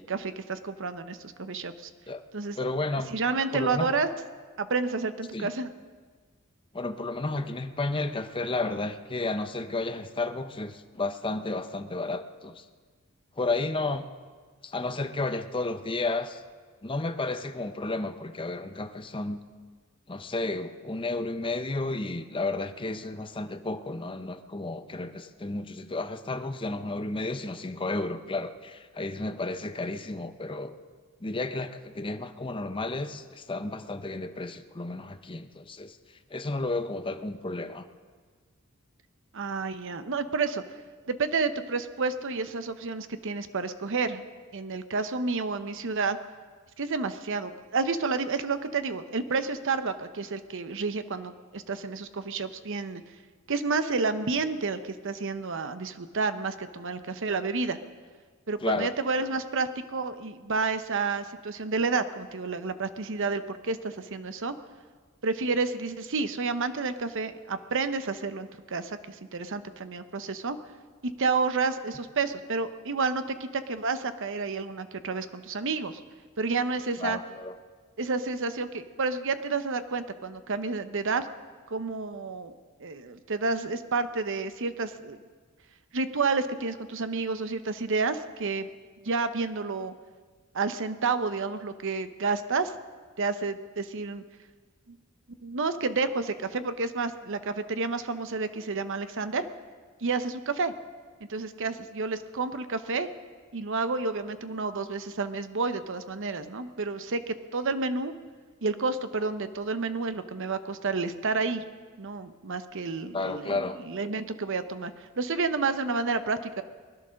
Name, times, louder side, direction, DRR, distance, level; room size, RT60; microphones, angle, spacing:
voice 1, 0.0-1.9 2.3-2.6 3.1-4.1 4.6-5.7 39.3-40.6 41.1-44.2 44.5-46.2 46.8-53.0 53.5-57.8 58.5-64.5 65.2-70.6 71.0-76.0 76.4-77.2 78.0-81.3 81.7-82.5 82.8-85.2 85.9-88.7 89.0-89.9 90.5-92.7 93.2-94.2 94.9-95.0 95.4-99.5 100.0-100.7 101.3-103.1 103.5-108.1 108.6-111.6 112.0-116.6, right 4 dB, 60° right, 11 dB, 0.8 m, -30 dB
voice 2, 2.6-3.1 3.5-3.9 5.3-5.5 6.7-12.6 13.4-14.1 14.6-16.4 16.8-19.4 20.1-30.8 31.2-36.0 36.3-37.8 58.6-58.9 77.0-77.6 113.1-113.8, left 2 dB, 25° left, 8 dB, 0.7 m, -32 dB
20.0 x 11.0 x 6.4 m, 1.5 s
head